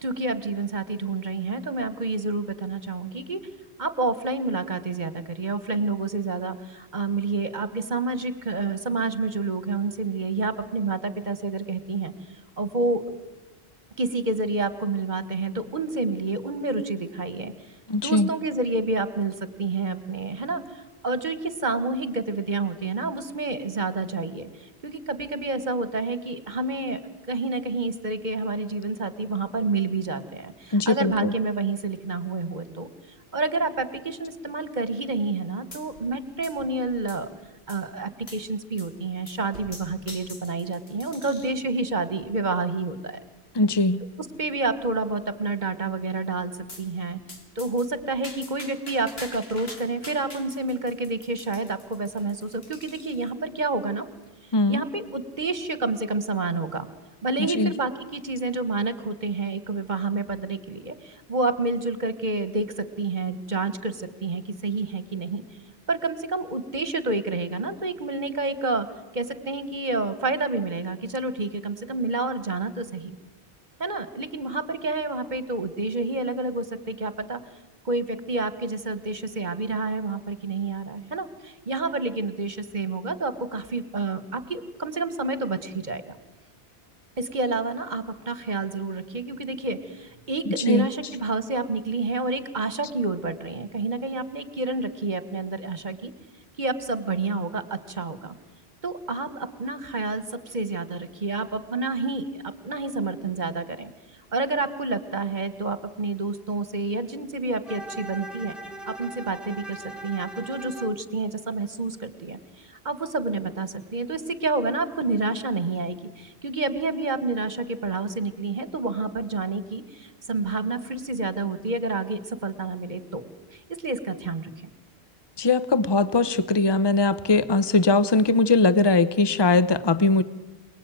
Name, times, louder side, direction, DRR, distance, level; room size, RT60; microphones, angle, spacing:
voice 1, 0.0-3.4 3.8-12.1 12.6-13.0 14.0-17.5 18.0-27.0 27.3-32.9 33.3-37.3 37.7-43.2 44.4-46.5 46.8-47.2 47.5-54.1 54.7-56.9 57.2-65.4 65.9-68.9 69.1-73.2 73.8-77.4 77.8-86.0 87.2-96.1 96.6-98.3 98.8-103.9 104.3-108.5 108.9-123.2 123.5-124.5, right 3 dB, 45° right, 12 dB, 1.7 m, -29 dB
voice 2, 17.9-18.3 30.7-31.3 43.5-44.0 54.5-54.8 57.4-57.7 90.7-90.9 125.4-130.2, left 3 dB, 25° left, 15 dB, 0.9 m, -20 dB
sound 1, 35.7-36.2 36.4-37.3 37.7-37.8 38.3-38.5 38.8-39.0 39.3-41.6 42.2-42.6 43.2-43.3 43.6-43.7 44.0-44.1 44.6-45.0 46.7-46.9 47.3-53.3, left 2 dB, 70° left, 3.1 m, -45 dB
Bowed string instrument, 107.6-111.0, right 1 dB, ahead, 1.7 m, -39 dB
28.0 x 19.5 x 9.2 m, 1.2 s
omnidirectional pair, 1.1 m